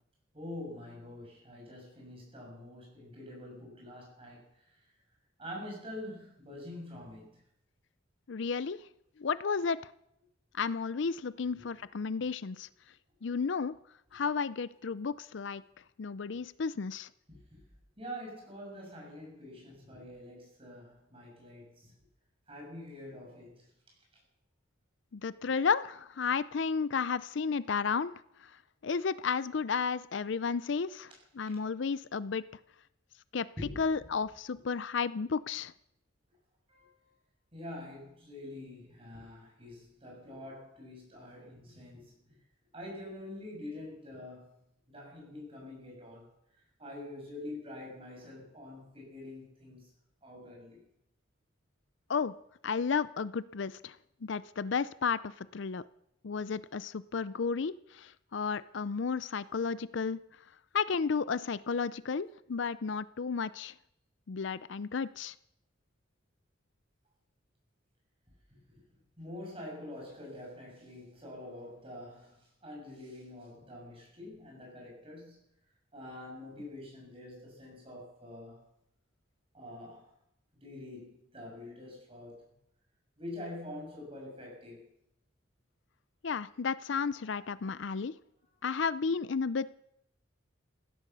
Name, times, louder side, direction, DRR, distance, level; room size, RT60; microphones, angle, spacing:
voice 1, 0.3-4.4 5.4-7.4 11.6-11.7 17.3-17.6 18.0-21.9 22.5-23.7 31.4-31.6 33.6-33.8 36.7-37.1 37.5-42.1 42.7-44.5 44.9-46.3 46.8-49.9 50.2-50.8 68.5-75.4 75.9-78.6 79.5-80.1 80.5-82.4 83.2-84.9, left 1 dB, 30° right, -1 dB, 7.2 m, -46 dB
voice 2, 8.3-8.8 9.2-9.8 10.6-12.7 13.2-13.7 14.1-15.6 16.0-17.1 25.1-28.1 28.8-32.4 33.3-33.5 33.8-35.7 52.1-52.3 52.6-53.9 54.2-55.8 56.2-60.2 60.7-63.7 64.3-65.3 86.2-88.1 88.6-89.7, left 5 dB, 65° left, 17 dB, 0.5 m, -32 dB
15.5 x 12.5 x 6.8 m, 0.77 s
head